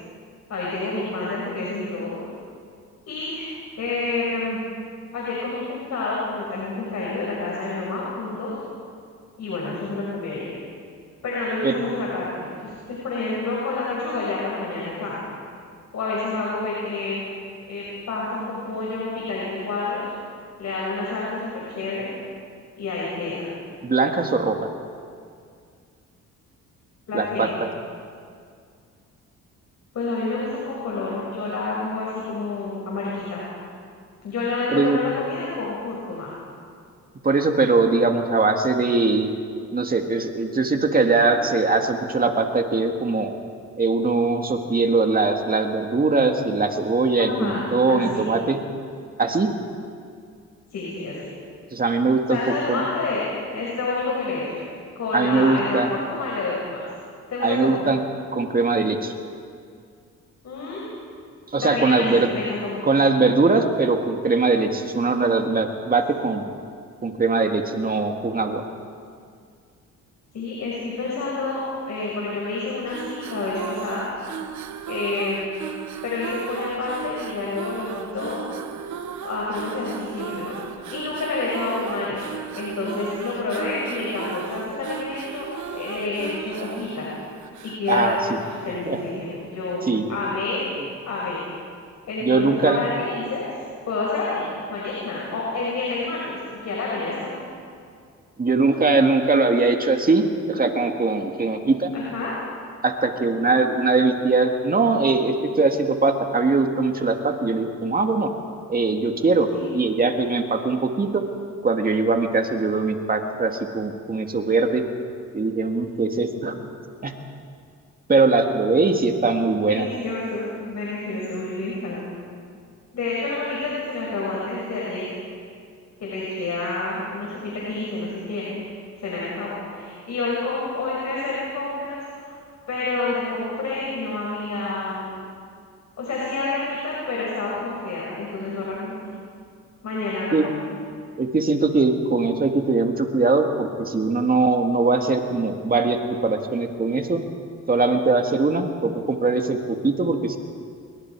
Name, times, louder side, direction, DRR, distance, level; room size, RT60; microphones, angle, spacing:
voice 1, 0.5-2.3 3.1-3.5 3.8-4.6 5.1-8.5 9.4-10.5 11.2-15.2 15.9-17.2 17.7-20.0 20.6-22.1 22.8-23.4 27.1-27.5 29.9-33.6 34.2-36.3 47.2-47.6 47.9-48.4 50.7-51.3 52.3-54.6 55.0-56.8 57.3-57.8 60.4-60.8 61.6-62.8 70.3-74.1 74.9-75.4 76.0-78.4 79.2-82.2 82.5-87.1 87.6-90.6 91.1-91.4 92.1-93.5 93.9-97.3 101.9-102.3 109.5-109.7 119.7-122.1 122.9-125.1 126.0-128.6 129.0-132.4 132.7-135.1 136.0-138.9 139.8-140.8, left 3 dB, 60° left, -4 dB, 5.9 m, -28 dB
voice 2, 23.8-24.6 27.1-27.5 34.7-35.0 37.2-39.3 39.7-43.3 43.8-48.6 49.2-49.5 51.7-52.4 52.7-52.8 55.1-55.9 57.4-58.0 58.3-59.1 61.5-62.3 62.8-66.5 67.0-68.6 87.9-88.2 88.7-89.0 89.9-90.0 92.2-92.8 98.4-101.9 102.8-108.3 108.7-109.5 109.7-111.2 111.6-114.8 115.3-116.5 117.0-117.1 118.1-119.9 140.3-140.5 141.2-147.2 147.7-150.4, right 3 dB, 30° right, 4 dB, 2.1 m, -21 dB
sound 1, 72.8-89.3, right 8 dB, 70° right, 1.4 m, -36 dB
27.0 x 23.5 x 4.8 m, 2.2 s
cardioid pair, 90°, 30 cm